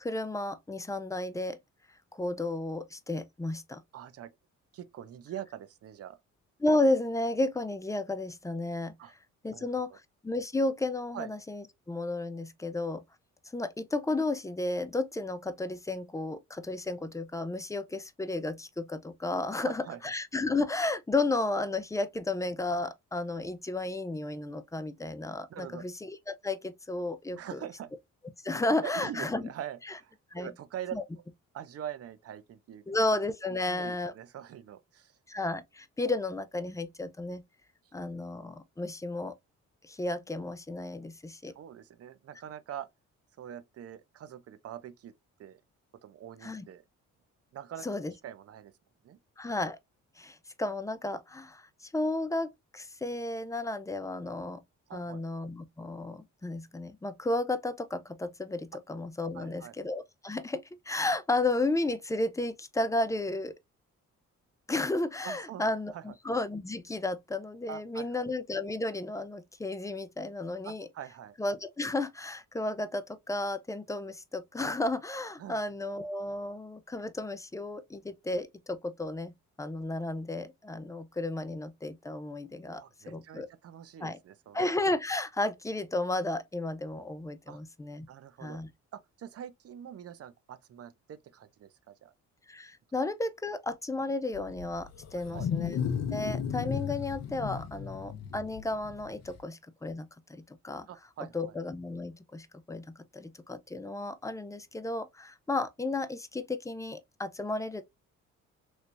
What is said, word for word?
車にさんだいで行動をしてました。あ、じゃあ、結構賑やかですね、じゃあ。そうですね、結構賑やかでしたね。あ、で、そのなるほど。虫除けのおはい。話に戻るんですけど、その従兄弟同士でどっちの蚊取り線香蚊取り線香というか、虫除けスプレーが効くかとか、はい。どのあの日焼け止めがあの一番いい匂いなのかみたいな、なんか不思議な対決をよくしてました。いいですね、はい。やっぱはい、都会だとそう。味わえない体験っていうか、そうです面白いですね。よね、そういうの。はい。ビルの中に入っちゃうとね、あの、虫も日焼けもしないですし。そうですね、なかなかそうやって家族でバーベキューってことも大人はい。数で、なかなかそうです。する機会もないですもんね。はい。しかもなんか、小学生ならではの、あはい。の、なんですかね、ま、クワガタとかカタツムリとあ、かもそうなはいはい。んですけど、はい。あの、海に連れて行きたがるあ、そうなんあの、はいはい。時期だったのあ、で、みはいはい。んななんか緑のあのケージみたいなのあ、に、はいはい。クワガタクワガタとかテントウムシとか、はい。あの、カブトムシを入れて、いとことね、あの、並んで、あの、車に乗っていた思い出があ、めちゃめちすごくゃ楽しいはい。ですね、そのはっきりとまだ今でも覚えてあ、ますね。なるほど。はい。あ、じゃ、最近も皆さん集まってって感じですか？じゃあ。なるべく集まれるようにはしてまはい。すね。で、タイミングによっては、あの、兄側のいとこしか来れなかったりとか、あ、はい弟はい。側のいとこしか来れなかったりとかっていうのはあるんですけど、まあ、みんな意識的に集まれる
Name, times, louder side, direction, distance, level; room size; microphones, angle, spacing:
voice 1, 0.0-1.6 2.1-3.8 6.6-8.9 9.4-9.9 10.2-13.0 13.5-27.6 28.4-29.4 30.3-30.5 30.9-31.0 32.9-34.1 35.3-37.4 37.9-39.3 39.8-41.5 46.4-46.6 47.8-48.1 49.4-49.8 50.2-54.6 54.9-63.5 64.7-65.9 66.2-70.9 71.4-79.3 79.6-83.5 84.0-84.2 84.5-88.1 88.4-88.7 92.5-95.8 96.1-100.9 101.3-107.8, left 2 dB, 10° left, 0.5 m, -33 dB
voice 2, 3.9-4.3 4.7-6.2 9.0-9.1 9.5-10.0 11.1-11.3 19.6-20.0 25.5-25.9 27.3-27.9 28.8-31.0 31.5-32.8 33.5-35.2 41.6-42.9 43.4-45.1 45.4-45.6 46.0-46.8 47.5-47.9 48.2-48.7 49.0-49.2 54.9-55.2 59.3-59.8 65.2-65.6 65.9-66.1 67.7-68.2 70.6-71.4 75.4-75.6 82.7-84.7 87.5-87.6 88.1-88.6 88.9-92.1 95.1-95.5 100.9-101.6, right 10 dB, 55° right, 0.6 m, -44 dB
Wild animals, 94.3-99.4, left 7 dB, 55° left, 0.7 m, -34 dB
3.2 x 3.1 x 2.5 m
cardioid pair, 90°, 30 cm